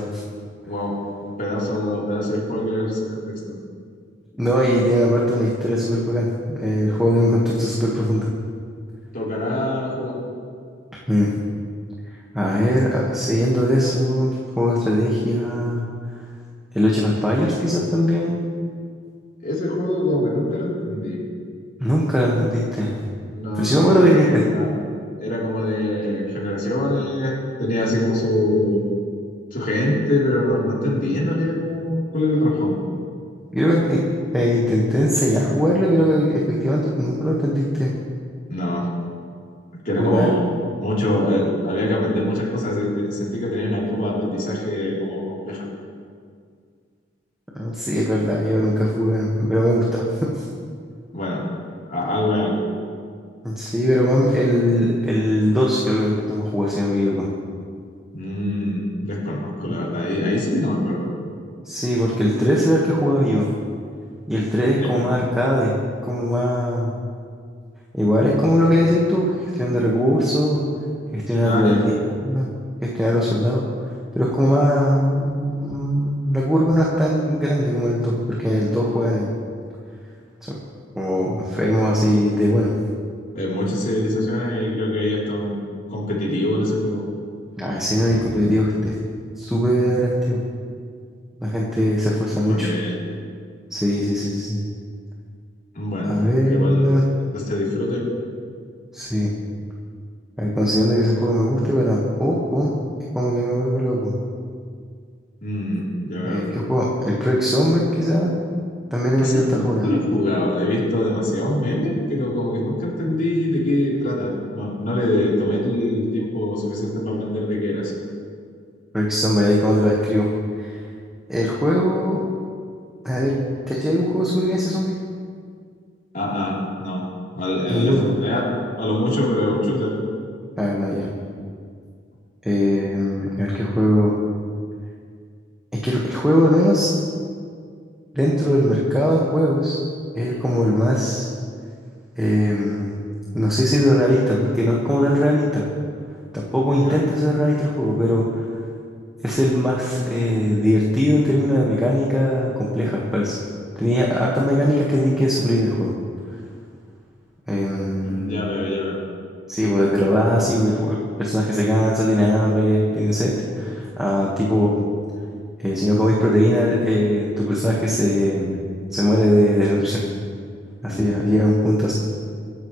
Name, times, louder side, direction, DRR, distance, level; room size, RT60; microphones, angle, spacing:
voice 1, 1.2-3.6 9.1-10.2 19.4-21.2 23.3-24.8 25.2-28.8 29.5-32.8 38.5-38.9 39.8-40.4 40.8-45.6 51.1-51.4 51.9-52.6 58.1-61.1 64.8-64.9 71.4-71.8 83.3-85.6 85.9-87.0 92.5-92.9 95.7-96.2 96.4-96.9 97.3-98.1 105.4-106.4 109.2-117.9 126.1-127.0 127.3-128.4 128.8-129.9 146.7-147.0 158.0-159.0 170.9-171.4, left 1 dB, 50° left, -6 dB, 3.8 m, -24 dB
voice 2, 4.4-8.3 11.1-11.3 12.3-15.8 16.7-18.4 21.8-23.0 23.5-24.4 33.5-34.0 34.3-37.9 40.0-40.3 47.6-50.5 53.4-57.3 61.7-63.5 64.3-65.8 66.1-66.9 67.9-70.6 71.1-71.8 72.2-72.5 72.9-73.6 74.2-78.1 78.4-79.3 80.5-80.6 81.0-82.7 87.6-88.9 89.4-90.4 91.4-92.7 93.7-94.6 96.1-97.0 98.9-99.3 100.4-102.7 103.2-104.1 106.2-108.3 108.9-109.9 118.9-120.3 120.6-120.8 121.3-122.2 123.0-123.3 123.7-125.0 127.7-128.1 130.6-131.1 132.4-134.2 135.8-136.9 138.2-139.8 140.1-141.3 142.2-143.0 143.3-145.6 146.3-148.5 149.2-153.4 153.8-155.9 157.5-158.4 159.5-164.9 165.6-168.6 168.9-170.0 170.8-171.9, equal, 5° right, -5 dB, 1.7 m, -20 dB
26.0 x 10.5 x 3.3 m, 2.1 s
head